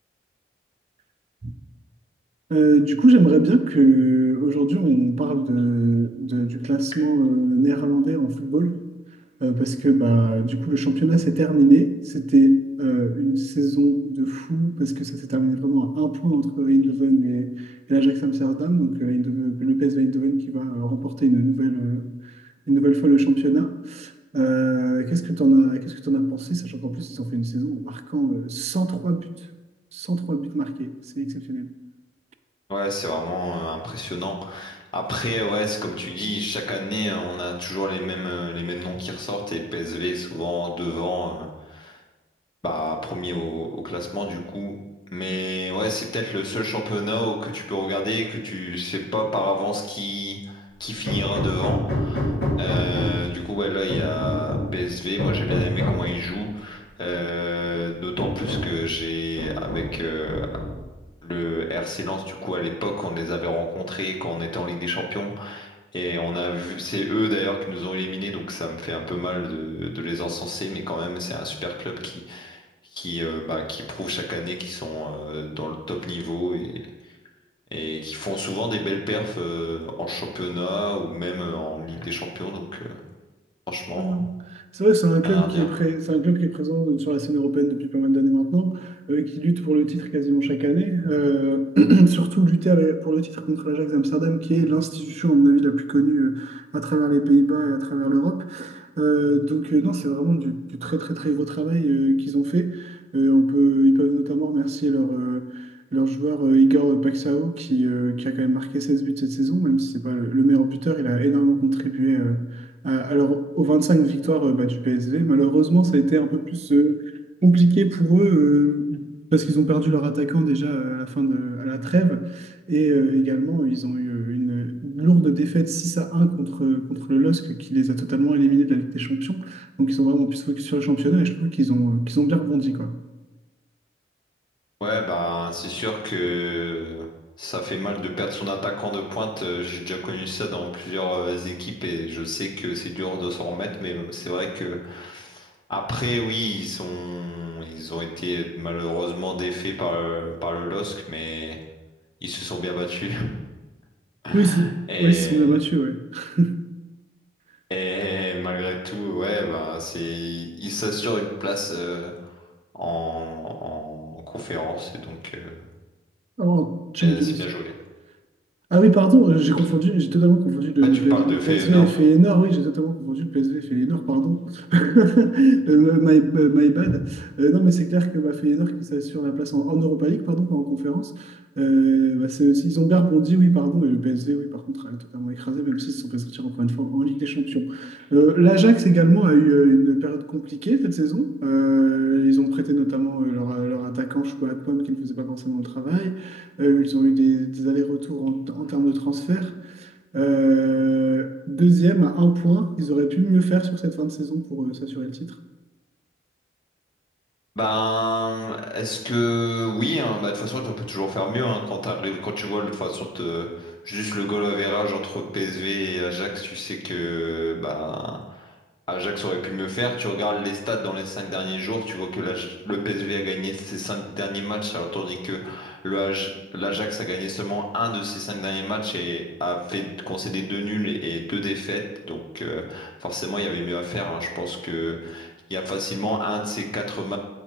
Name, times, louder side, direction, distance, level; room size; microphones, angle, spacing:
voice 1, 2.5-8.9 9.4-17.6 17.9-22.1 22.7-29.4 29.9-31.7 84.0-84.4 84.7-105.6 105.9-117.0 117.4-133.0 154.3-156.7 166.4-167.4 168.7-177.0 177.4-205.4, right 2 dB, 35° right, 0.4 m, -20 dB
voice 2, 32.7-42.0 42.6-44.8 45.1-60.5 61.2-72.6 72.9-77.1 77.7-83.0 83.7-84.3 85.2-85.7 134.8-137.1 137.4-151.6 152.2-153.3 154.2-155.5 157.7-162.4 162.7-165.7 167.0-167.7 170.9-172.0 176.8-177.0 207.6-218.5 218.9-237.2, left 1 dB, 25° left, 0.9 m, -28 dB
Hammer, 51.1-53.3 53.9-54.8 55.2-56.1 57.1-57.2 57.6-57.8 58.2-58.8 59.4-60.0 60.3-60.9, left 1 dB, 70° left, 1.6 m, -26 dB
7.3 x 5.1 x 4.5 m
head